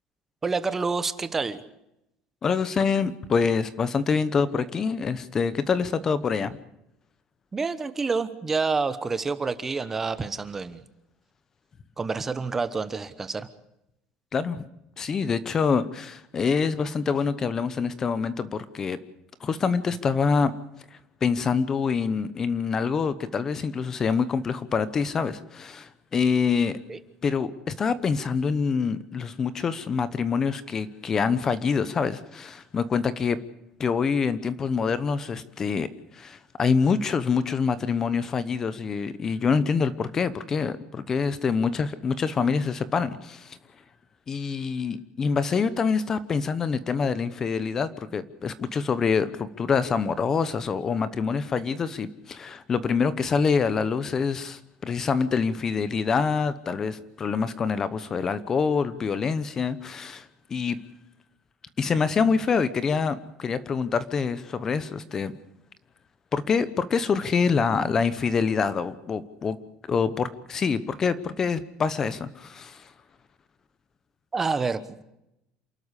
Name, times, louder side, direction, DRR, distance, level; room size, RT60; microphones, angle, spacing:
voice 1, 0.4-1.6 7.5-10.8 12.0-13.5 26.9-27.0 74.3-74.8, right 4 dB, 15° right, 12 dB, 1.0 m, -28 dB
voice 2, 2.4-6.6 14.3-14.7 15.0-19.0 19.4-20.5 21.2-26.8 27.2-33.4 33.8-43.6 44.3-60.8 61.8-65.3 66.3-69.6 69.9-72.9, left 5 dB, 20° left, 15 dB, 0.9 m, -26 dB
28.5 x 12.5 x 8.3 m, 0.84 s
cardioid pair, 170°, 2 cm